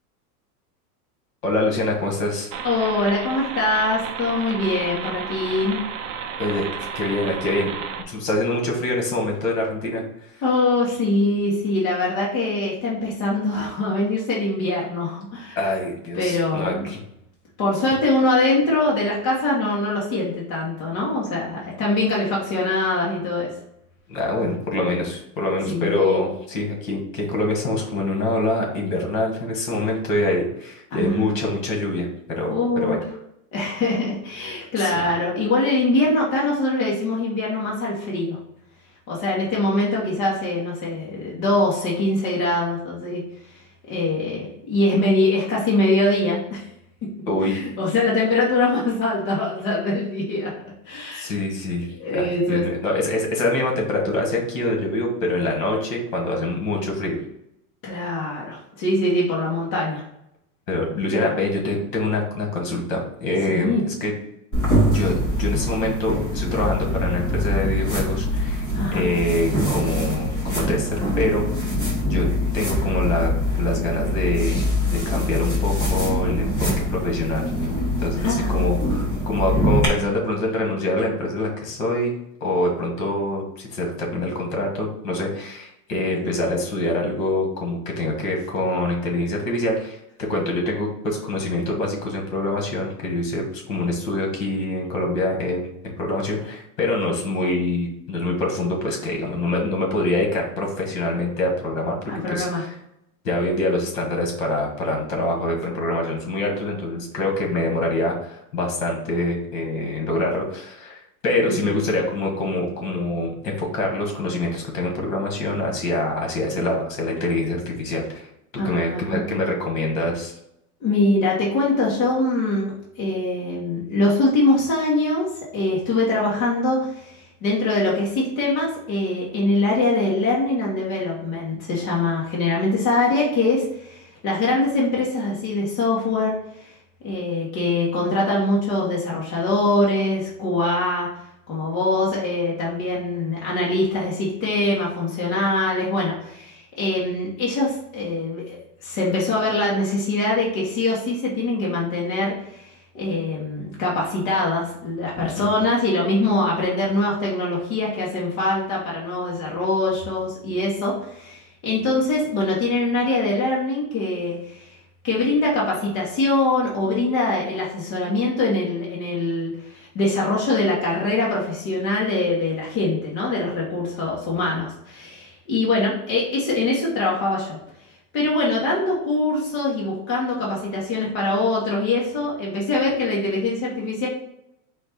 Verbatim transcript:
Hola Luciana, ¿cómo estás? Hola, ¿cómo estás? Todo muy bien por aquí. Oye, qué qué bien, aquí hay- está haciendo mucho frío en este momento en Argentina. Oh, sí, sí, la verdad que está empezando a venirse el invierno, Ay, Dios, no, pero aquí. por suerte uno adentro de las casas no, no lo siente tanto, ¿no? O sea, están bien calefaccionadas y todo eso. Ah, bueno, por lo menos, por lo menos, Sí. pero sí, aquí, aquí en Colombia estamos como en una ola invernal en este momento y hay, y hay mucha, Ah, mucha lluvia, pero, pero uh. bueno, sí. Claro, igual el invierno, acá nosotros le decimos invierno más al frío. O sea, en este momento quizás, eh, no sé, doce, quince grados, así. Eh, y es, medi- es casi mediodía. Uy, O sea, la temperatura más alta va a ser del día. sí, sí. Ay, Eso Dios es. mío. No, es, es- esa misma temperatura hace aquí donde yo vivo, pero en la noche cuando hace mucho frío. Claro. Sí, sí, sí, por la montaña. Pero Luciana, ve, yo te, tengo una, una consulta. Eh, Sí. es que Yo, yo en este momento estoy trabajando para una empresa de videojuegos Ajá. eh, como, como tester, pero yo tengo como la, las ganas de, de cambiar un poco el enfoque profesional. Entonces estoy Ah, como, como, como pensando de pronto en renunciar a la empresa en la que estoy o de pronto si se termina el contrato, no sé, eh, empezar a estudiar algo como que tenga que ver con inteligencia artificial. Te cuento, yo tengo pues conocimientos básicos en programación, que yo hice pues como un estudio aquí en Colombia en, en programación, pero no es muy, no es muy profundo, pues que digamos, no me, no me podría dedicar profesionalmente a programar a porque pues programar. ya hoy en día los estándares para, para un trabajo de en programación son muy altos, entonces creo que me demoraría bastante eh, en lograrlo. Pero sí me Mm. gustaría como, como, como enfocar los conocimientos que tengo en programación hacia, hacia ese lado, hacia la inteligencia artificial. ¿Tú qué me, qué me, Ajá. qué me recomiendas? Mira, te cuento, yo mm, em, los últimos años eh, estuve trabajando dentro de lo que es sistemas, eh, en el área de Learning and Development, se llama generalmente esa área, que es las grandes empresas así de software, eh, que contratan muchos desarrolladores, Q A, como vos, eh, también analistas de sistemas funcionales. Bueno, em, ellos eh, se empezó a ver la necesidad de que sí o sí se tienen que mantener em, capacitadas las Ujú. personas y lo mismo aprender nuevas tecnologías que hacen falta para nuevos desarrollos y eso. Entonces, bueno, tienen un área de learning que, que brinda capacitación o brinda el asesoramiento en el, en el desarrollo de la carrera profesional de, de la gente, ¿no? De los recursos humanos. Y bueno, e- eso- en eso trabajaba yo. Pero bueno, dando cursos y buscando capacitaciones para otros y eso, empecé a ver que la inteligencia artificial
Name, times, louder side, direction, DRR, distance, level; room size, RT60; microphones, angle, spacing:
voice 1, 1.4-2.5 6.4-6.6 6.9-7.7 8.1-10.3 15.5-17.0 24.1-32.1 32.4-33.0 34.8-35.0 47.3-47.6 51.1-57.2 60.7-64.1 64.9-71.4 72.1-72.3 72.5-73.3 73.6-74.6 74.9-77.5 78.0-82.1 82.4-95.7 96.0-102.0 102.3-102.7 103.2-118.3 118.6-120.3 155.4-155.5, left 2 dB, 60° left, 1 dB, 1.7 m, -25 dB
sound 1, 2.5-8.0, right 7 dB, 55° right, 0.6 m, -32 dB
voice 2, 2.6-5.8 10.4-15.6 16.1-16.9 17.6-23.5 25.7-26.3 30.9-31.3 32.5-33.0 33.5-38.4 39.1-43.2 43.9-46.7 47.4-50.5 50.9-51.3 52.0-52.6 57.8-60.0 61.1-61.4 63.5-63.8 68.7-69.1 78.2-78.7 86.2-86.3 102.0-102.6 111.4-111.8 118.6-119.3 120.8-125.3 125.5-136.7 137.0-141.1 141.5-148.6 148.8-164.8 165.0-177.6 178.1-184.1, left 2 dB, 25° left, -4 dB, 0.8 m, -23 dB
sound 2, 64.5-79.9, left 1 dB, 5° left, 0.3 m, -23 dB
4.6 x 2.3 x 4.3 m, 0.78 s
supercardioid pair, 165°, 44 cm